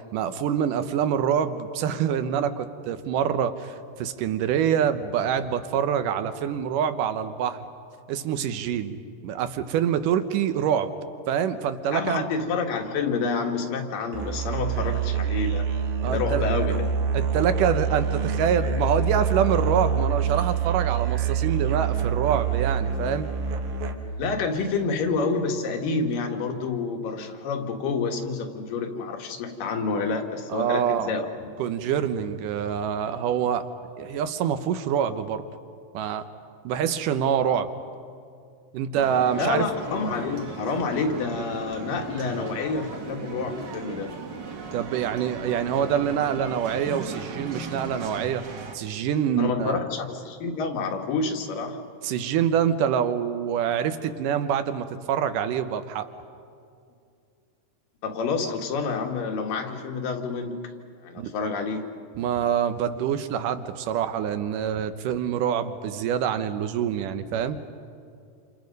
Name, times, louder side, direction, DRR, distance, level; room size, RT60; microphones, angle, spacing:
voice 1, 0.1-7.7 8.1-9.0 9.2-10.9 11.3-12.3 16.0-16.4 17.1-23.3 30.5-31.1 31.6-33.7 34.0-35.4 35.9-36.3 36.6-37.7 38.7-39.7 44.7-48.5 48.7-49.8 52.0-56.1 61.2-61.3 62.2-67.6, right 8 dB, 75° right, 10 dB, 2.4 m, -25 dB
voice 2, 11.9-15.7 16.1-16.8 24.2-31.5 39.3-44.1 49.3-51.8 58.0-60.6 61.0-61.9, left 4 dB, 75° left, 3 dB, 3.4 m, -28 dB
Musical instrument, 14.1-24.3, right 6 dB, 90° right, 3.3 m, -26 dB
sound 1, 38.9-48.8, right 5 dB, 60° right, 1.1 m, -37 dB
28.5 x 28.0 x 5.3 m, 2.4 s
omnidirectional pair, 4.0 m